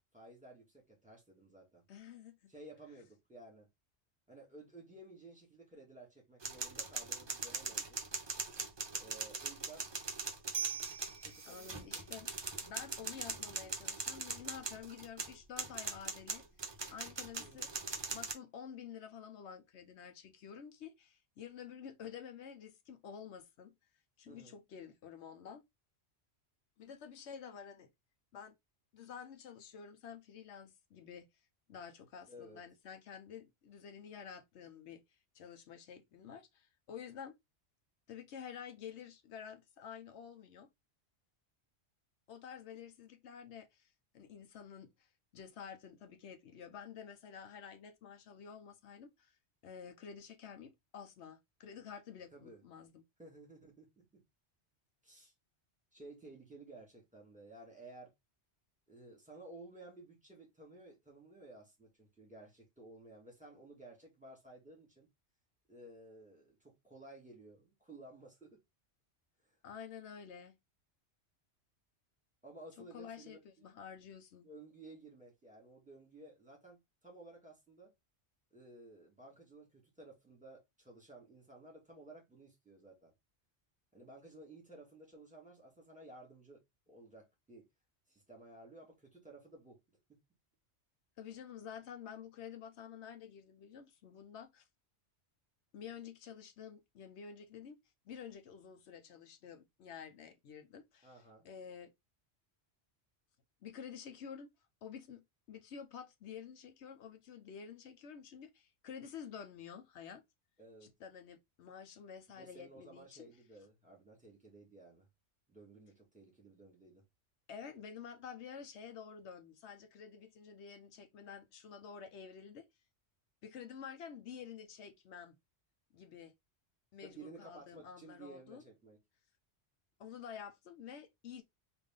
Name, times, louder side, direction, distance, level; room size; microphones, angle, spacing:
voice 1, 0.1-1.9 2.5-3.7 4.3-8.0 9.0-9.9 11.2-12.0 17.4-17.7 24.3-24.6 32.3-32.6 52.3-52.6 53.2-54.2 55.0-55.3 55.9-58.1 58.9-65.1 65.7-68.6 69.4-69.6 72.4-73.7 74.4-77.9 78.5-83.1 83.9-87.7 88.1-89.8 90.1-90.2 101.0-101.5 110.6-110.9 112.4-115.1 115.5-117.0 127.0-129.0, right 2 dB, 5° right, 1.7 m, -55 dB
voice 2, 1.9-2.5 11.5-12.3 12.6-16.5 16.9-17.7 18.1-23.7 24.2-25.6 26.8-27.9 28.3-28.5 28.9-31.3 31.7-35.0 35.3-37.4 38.1-40.7 42.3-49.4 49.6-53.0 69.6-70.6 72.8-74.5 91.2-94.6 95.7-97.8 98.1-101.9 103.6-104.5 104.8-110.2 110.8-113.2 117.5-122.7 123.4-125.3 125.9-126.3 126.9-128.6 130.0-131.4, left 7 dB, 75° left, 0.9 m, -50 dB
sound 1, 6.4-18.3, right 4 dB, 30° right, 0.5 m, -41 dB
3.4 x 2.6 x 3.6 m
omnidirectional pair, 1.2 m